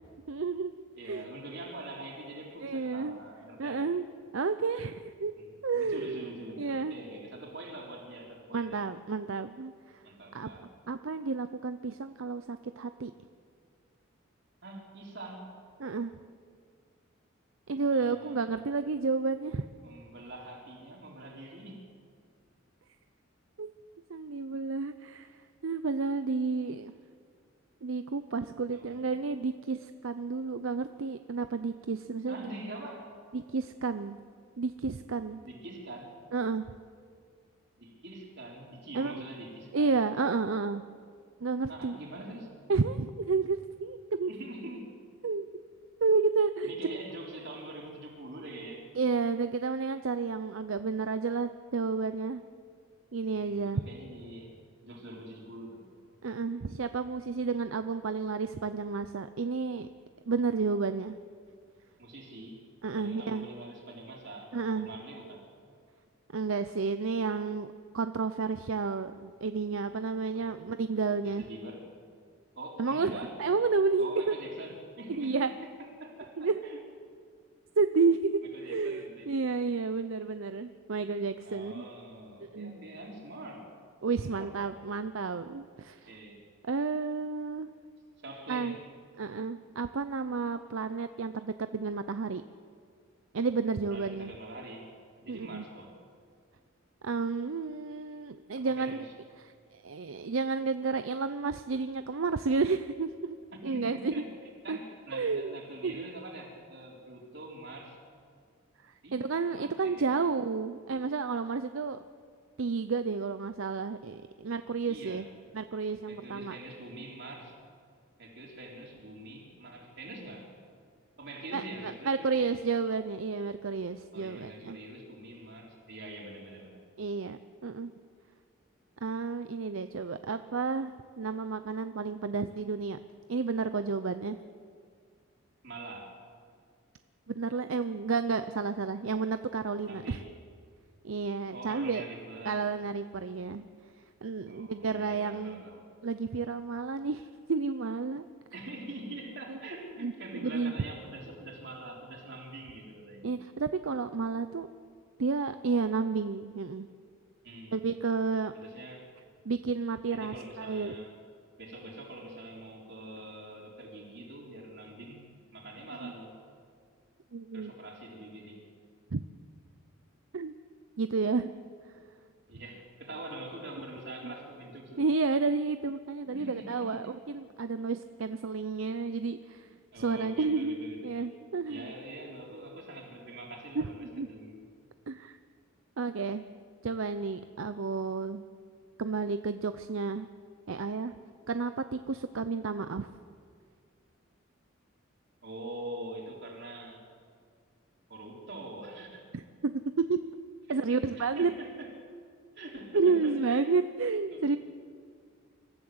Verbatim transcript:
Iya, untungnya aku anaknya itu jadi aku bisa iya. uh-uh. Oke okay. lucu lucu lucu iya. Oke, satu poin lah buat dia. Mantap mantap, mantap. Apa, apa yang dilakukan pisang kalau sakit hati? Hah, pisang? Uh-uh. Ini udah aku nggak ngerti lagi jawabannya. Membelah hatinya, membelah diri. Pisang dibelah, nah padahal di dikupas kulitnya, enggak, ini dikiskan dulu, nggak ngerti kenapa dikis, maksudnya dikiskan, dikiskan, dikiskan, uh-uh. dikiskan, dicium maksudnya dikiskan. Iya, uh uh uh, nggak ngerti. Nah, gimana sih? Nggak ngerti. Kita. Ini kayak jokesnya tahun dua ribu tujuh puluh deh kayaknya. Iya, udah kita mendingan cari yang agak benar aja lah jawabannya. Ini aja. Kayaknya di jokes dua ribu tujuh puluh. Uh-uh. Siapa musisi dengan album paling laris sepanjang masa? Ini benar jawabannya. Musisi uh-uh, yang paling laris sepanjang masa? Uh-uh. Marley bukan? Enggak sih, ini yang kontroversial ininya, apa namanya, meninggalnya. Oh, emang udah, emang udah meninggal? Oh, iya. Sedih. Iya iya benar-benar Michael Jackson. Oh, okay, okay, I'm smart. Wis mantap mantap. Eh, uh, uh, uh, apa nama planet yang terdekat dengan matahari? Ini benar jawabannya. Jadi Mars tuh. Um, eh, jangan eh, jangan gara-gara Elon Musk jadinya ke Mars gitu. Enggak sih. Pluto, Mars. Itu kan itu kan jauh. Eh masa kalau Mars itu tiga deh kalau nggak salah. Merkurius iya. ya. Merkurius yang Merkurius, pertama. Venus, Bumi, Mars. Merkurius, Venus, Bumi, Mars. Venus nggak? Oh, Merkurius ya? Merkurius, Merkurius jawabannya. Iya, Merkurius oh, jawabannya. Merkurius, Bumi, Mars. Iya, iya benar-benar. Iya. Uh-uh. Uh, ini deh coba. Apa nama makanan paling pedas di dunia? Ini benar kok jawabannya. Malah. Benar lah. Eh enggak enggak salah salah. Yang benar tuh Carolina. Iya, oh, cabe. Carolina Reaper ya. Negara yang lagi viral malah nih, sini malah. Jadi katanya pedas-pedas malah, pedas nambing gitu. Iya, tapi kalau malah tuh dia iya nambing. Hmm. Lebih ke pedasnya, bikin mati rasa. Besok-besok kalau misalnya mau ke dokter gigi tuh biar nambing, makannya malah hmm. terus operasi tuh gigi. Gitu ya. Iya, ketawa dong, aku udah berusaha keras untuk menjok. Iya, dari itu makanya tadi udah ketawa. Mungkin ada noise cancellingnya, jadi suaranya. Oh, ya. Ya, ya, aku, aku sangat berterima kasih untuk noise cancelling. Oke, coba ini aku kembali ke jokesnya E A ya. Kenapa tikus suka minta maaf? Oh, itu karena koruptor. Serius banget. Serius banget. Serius.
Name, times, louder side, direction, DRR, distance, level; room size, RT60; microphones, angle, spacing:
voice 1, 0.3-0.7 1.0-1.3 2.6-3.2 3.6-4.0 4.3-5.3 5.6-6.3 6.6-7.0 8.5-9.7 10.3-10.5 10.9-13.1 15.8-16.1 17.7-19.6 23.6-23.7 24.1-25.4 25.6-26.9 27.8-32.5 33.3-34.2 34.6-35.4 36.3-36.7 38.9-39.2 39.7-40.8 41.4-42.0 42.7-44.3 45.2-45.5 46.0-47.0 49.0-52.4 53.1-53.8 56.2-59.9 60.3-61.1 62.8-63.5 64.5-64.9 66.3-67.7 67.9-71.5 72.8-74.3 75.2-75.5 76.4-76.6 77.8-81.8 82.4-82.8 84.0-86.1 86.6-87.7 88.5-88.8 89.2-92.4 93.3-94.3 95.3-95.6 97.0-99.0 99.4-103.4 103.6-104.1 104.7-104.8 105.1-105.6 105.8-106.1 109.1-112.0 112.6-115.2 115.5-116.6 121.5-124.8 127.0-127.9 129.0-133.0 133.3-134.4 137.3-140.2 141.0-142.0 142.4-143.6 144.2-145.6 146.0-148.2 150.0-150.1 150.4-150.7 153.2-154.7 155.2-156.9 157.7-158.5 159.4-161.0 166.0-166.1 167.3-167.7 169.1-169.2 170.3-170.5 171.0-171.5 174.2-174.3 175.0-179.7 180.0-180.8 181.0-181.9 183.7-184.3 185.1-185.4 186.0-186.4 186.8-188.4 189.0-190.3 190.7-191.1 191.5-193.1 199.3-199.8 200.1-200.2 200.7-201.5 202.9-204.6, right 4 dB, 80° right, 11 dB, 0.6 m, -31 dB
voice 2, 1.0-3.9 5.4-5.5 5.7-8.8 10.0-10.7 14.6-15.4 17.9-18.6 19.8-21.8 28.7-29.1 32.3-33.1 35.4-36.2 37.8-39.9 41.7-42.5 44.3-45.0 46.6-48.9 53.3-54.6 54.8-55.9 62.0-62.6 63.0-65.5 70.3-70.5 71.2-71.9 72.6-73.4 74.0-76.8 78.5-79.3 81.4-83.7 84.2-84.6 86.1-86.4 88.2-88.8 93.9-94.9 95.2-95.9 98.6-99.1 103.6-104.3 104.6-108.0 109.0-110.2 114.9-115.3 116.1-117.5 118.2-120.5 121.2-122.5 124.1-126.8 135.6-136.1 139.9-140.3 141.5-142.6 144.5-145.8 148.5-153.3 157.4-157.8 158.5-159.1 160.1-161.1 161.6-166.4 167.5-168.6 172.5-175.0 176.3-177.1 179.9-181.3 181.7-184.6 195.4-197.0 198.1-199.3 200.7-201.9 202.5-203.6 204.3-204.6, right 1 dB, 60° right, -1 dB, 4.3 m, -44 dB
25.5 x 14.5 x 8.0 m, 2.1 s
head